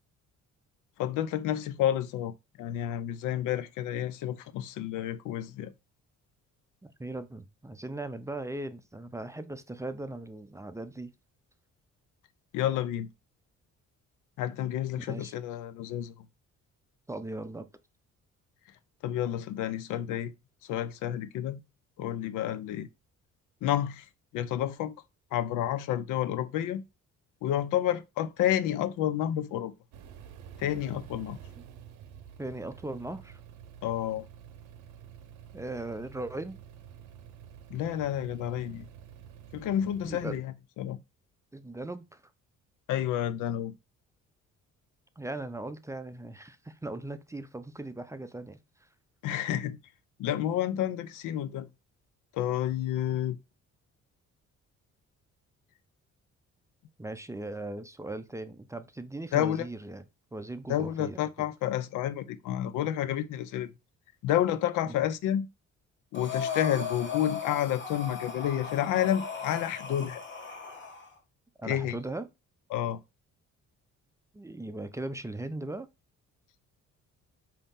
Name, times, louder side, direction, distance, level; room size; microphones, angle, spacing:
voice 1, 1.0-5.7 12.5-13.1 14.4-16.3 19.0-20.3 20.7-21.6 22.0-22.9 23.6-24.1 24.3-24.9 25.3-26.8 27.4-29.7 30.6-31.4 33.8-34.2 37.7-38.9 39.5-41.0 42.9-43.7 49.2-49.8 50.2-51.7 52.3-53.4 59.3-59.7 60.7-63.7 64.2-65.5 66.1-70.2 71.6-72.0 72.7-73.0, left 11 dB, 90° left, 0.6 m, -30 dB
voice 2, 6.8-11.1 15.0-15.3 17.1-17.7 32.4-33.4 35.5-36.6 40.0-40.4 41.5-42.2 45.2-48.9 57.0-60.0 60.3-61.2 64.8-65.0 71.6-72.3 74.3-75.9, right 2 dB, 10° right, 0.4 m, -39 dB
sound 1, 29.9-40.4, right 9 dB, 90° right, 0.8 m, -49 dB
Breathing, 66.1-71.1, left 5 dB, 40° left, 1.4 m, -37 dB
5.2 x 2.8 x 3.6 m
cardioid pair, 90°, 30 cm